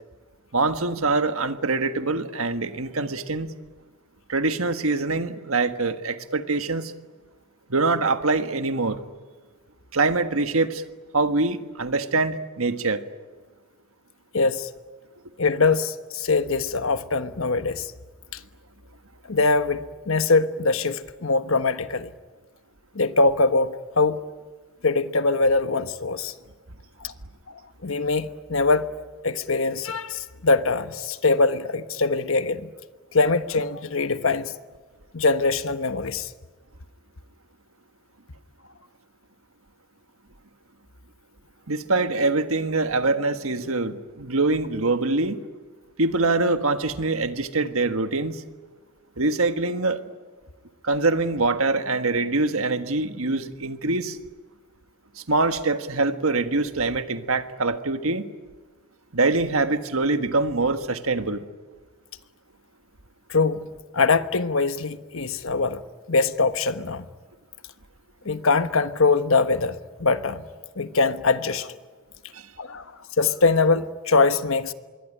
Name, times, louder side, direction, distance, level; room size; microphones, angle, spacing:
voice 1, 0.5-3.5 4.3-6.9 7.7-9.0 9.9-10.8 11.1-13.0 41.7-45.4 46.0-48.4 49.2-50.0 50.8-54.2 55.2-58.3 59.1-61.4 72.3-72.5, right 3 dB, 70° right, 1.5 m, -24 dB
voice 2, 14.3-14.7 15.4-17.9 18.3-18.4 19.3-22.1 22.9-24.2 24.8-26.3 27.0-27.1 27.8-28.9 29.2-32.7 33.1-34.5 35.1-36.3 63.3-63.7 63.9-65.8 66.1-67.1 68.2-70.4 70.8-71.8 72.6-72.8 73.2-74.7, left 3 dB, 65° left, 1.2 m, -22 dB
26.0 x 22.5 x 9.9 m
head